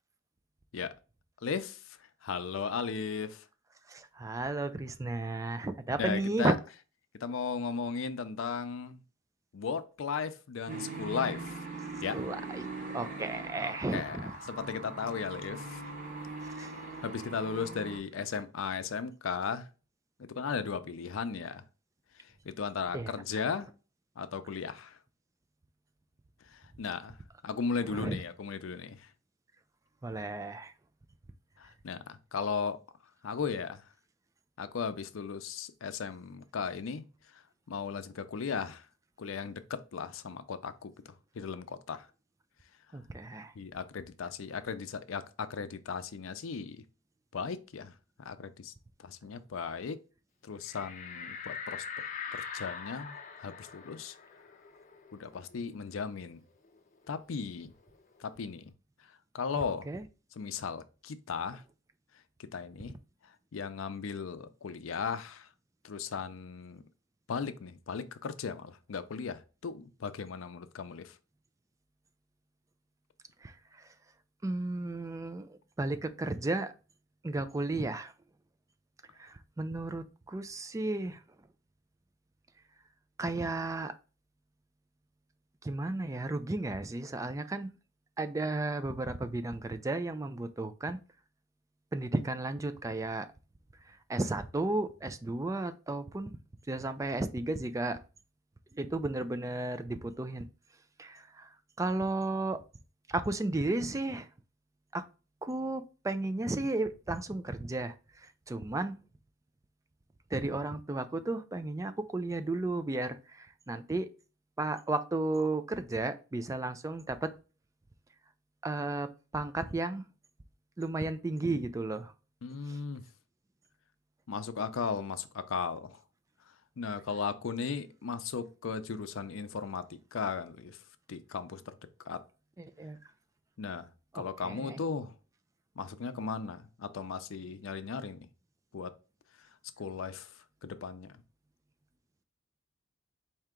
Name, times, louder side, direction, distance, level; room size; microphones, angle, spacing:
voice 1, 1.4-3.4 6.0-6.6 7.2-9.0 9.5-11.6 12.0-12.2 13.6-15.9 16.5-16.7 17.0-19.7 20.2-21.6 22.4-23.7 24.2-25.0 26.5-27.2 27.4-29.1 31.6-32.8 33.2-33.8 34.6-37.1 37.3-37.4 37.7-38.9 39.2-42.1 43.6-46.8 47.3-47.9 48.2-48.7 49.0-50.0 50.4-51.8 52.3-54.2 55.2-56.4 57.1-57.7 58.2-58.6 59.3-59.9 60.4-61.6 62.4-62.9 63.5-65.5 65.8-66.8 67.3-71.1 122.4-123.0 124.3-126.0 126.8-130.8 131.1-131.7 132.1-132.2 133.6-133.9 134.1-135.1 135.8-138.3 138.7-138.9 139.8-140.3 140.6-141.1, left 5 dB, 90° left, 0.5 m, -36 dB
voice 2, 3.9-6.5 12.1-12.7 12.9-14.3 16.4-16.7 22.9-23.1 27.9-28.2 30.0-30.7 42.9-43.5 59.9-60.0 73.4-73.5 74.4-76.7 77.2-78.1 79.2-81.2 83.2-83.9 85.6-87.7 88.2-91.0 91.9-93.3 94.1-96.4 96.7-98.0 98.7-100.5 101.0-101.5 101.8-102.6 103.1-104.3 104.9-105.0 105.4-107.9 108.5-109.0 110.3-114.1 114.6-117.3 118.6-119.1 119.3-120.0 120.8-122.1 122.7-122.8 132.6-133.0 134.1-134.8, right 2 dB, 15° right, 0.3 m, -33 dB
sound 1, 10.7-18.0, right 3 dB, 40° right, 1.2 m, -41 dB
sound 2, 50.7-55.9 56.2-56.3 56.6-58.3, left 6 dB, 40° left, 0.5 m, -43 dB
4.5 x 2.8 x 3.6 m
head